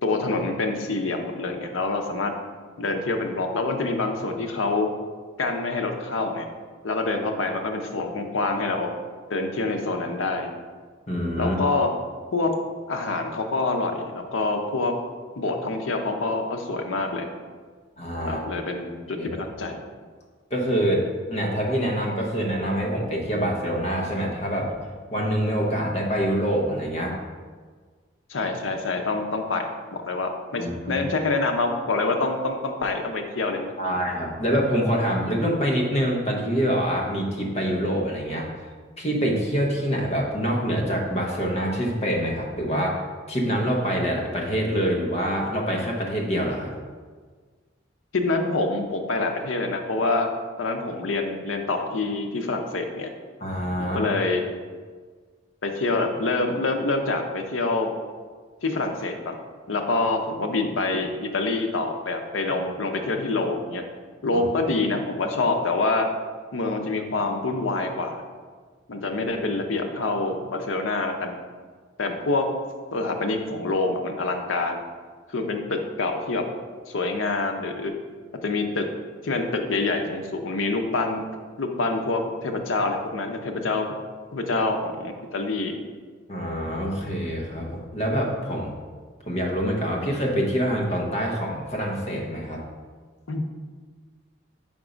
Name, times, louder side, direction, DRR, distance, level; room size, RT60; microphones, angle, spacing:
voice 1, 0.0-2.3 2.8-4.9 5.4-6.5 6.8-8.9 9.3-10.5 11.4-11.9 12.3-12.5 12.9-15.0 15.4-17.3 18.2-19.8 28.3-29.7 29.9-34.0 42.7-42.8 48.1-50.3 50.6-53.1 53.8-54.4 55.6-57.9 58.6-59.4 59.7-63.8 64.2-66.1 66.5-68.2 68.9-71.3 72.0-72.5 72.9-74.8 75.3-76.5 76.9-77.9 78.4-78.9 79.2-81.2 81.6-83.9 84.3-85.8 93.3-93.4, left 3 dB, 85° left, 4 dB, 0.7 m, -26 dB
voice 2, 11.1-11.6 18.0-18.4 19.2-19.3 20.5-24.7 25.1-27.2 30.6-31.0 33.8-38.5 39.0-46.8 53.4-54.1 64.3-64.4 86.3-88.7 89.3-92.6, equal, 35° left, -1 dB, 0.9 m, -25 dB
5.2 x 3.6 x 5.0 m, 1.5 s
head